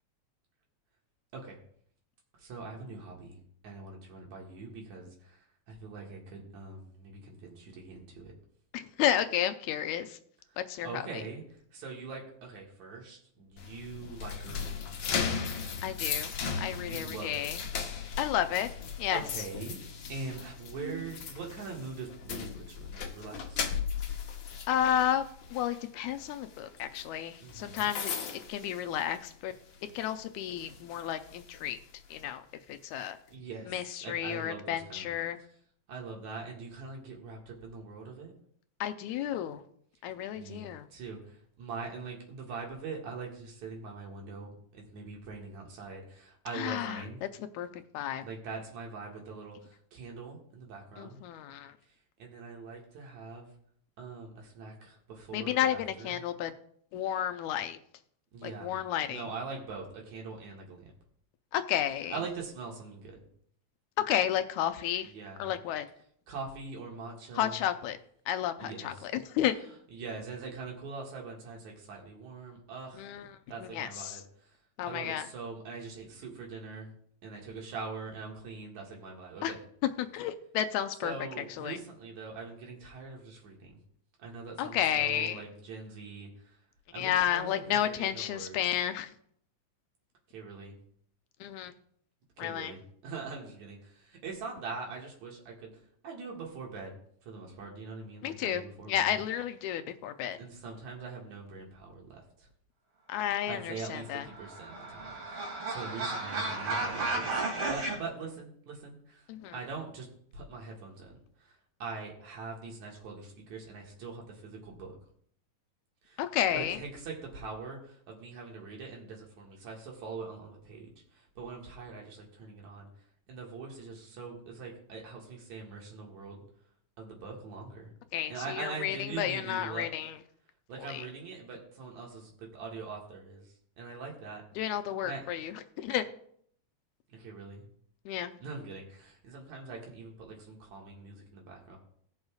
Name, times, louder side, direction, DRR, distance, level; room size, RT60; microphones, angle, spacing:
voice 1, 2.4-3.4 3.6-8.3 10.8-11.4 11.7-15.4 16.9-17.4 19.1-23.7 27.4-27.9 33.3-35.1 35.9-38.3 40.3-47.2 48.2-51.2 52.2-53.5 54.0-56.2 58.3-58.7 59.1-60.9 62.1-63.2 65.1-65.5 66.3-67.6 68.6-69.1 69.9-73.1 73.5-74.2 74.8-76.9 77.2-79.6 81.0-83.8 84.2-86.6 86.9-88.6 90.3-90.8 92.4-95.7 96.0-97.0 97.3-99.2 100.4-102.5 103.4-109.2 109.5-110.1 110.3-114.9 116.0-116.2 116.5-120.9 121.1-122.9 123.3-126.4 127.0-127.9 128.3-129.9 130.7-133.5 133.8-134.4 135.0-135.2 137.1-137.7 138.4-141.8, right 4 dB, 75° right, -1 dB, 3.1 m, -43 dB
voice 2, 8.7-10.2 10.6-11.2 15.8-16.3 16.6-17.6 18.2-18.7 19.0-19.2 24.7-25.3 25.5-28.1 28.5-29.5 29.9-31.8 32.1-32.4 32.7-33.2 33.7-35.4 38.8-39.6 40.0-40.9 46.5-47.3 47.5-48.2 51.0-51.7 55.3-56.5 56.9-57.8 58.4-59.3 61.5-62.2 64.0-65.1 65.4-65.9 67.3-68.0 68.3-69.5 73.0-74.2 74.8-75.3 79.4-79.5 80.0-81.1 81.6-81.8 84.6-85.4 87.0-89.1 91.4-91.7 92.4-92.8 98.2-100.4 103.1-104.3 109.3-109.6 116.2-116.8 128.1-130.2 130.9-131.0 134.6-136.1 138.1-138.3, left 11 dB, 85° left, 9 dB, 2.1 m, -32 dB
sound 1, 13.6-29.5 29.8-30.1 30.6-32.2, left 6 dB, 70° left, 1.2 m, -37 dB
sound 2, 104.1-108.0, right 2 dB, 55° right, 2.9 m, -33 dB
18.0 x 6.6 x 2.4 m, 0.64 s
omnidirectional pair, 3.3 m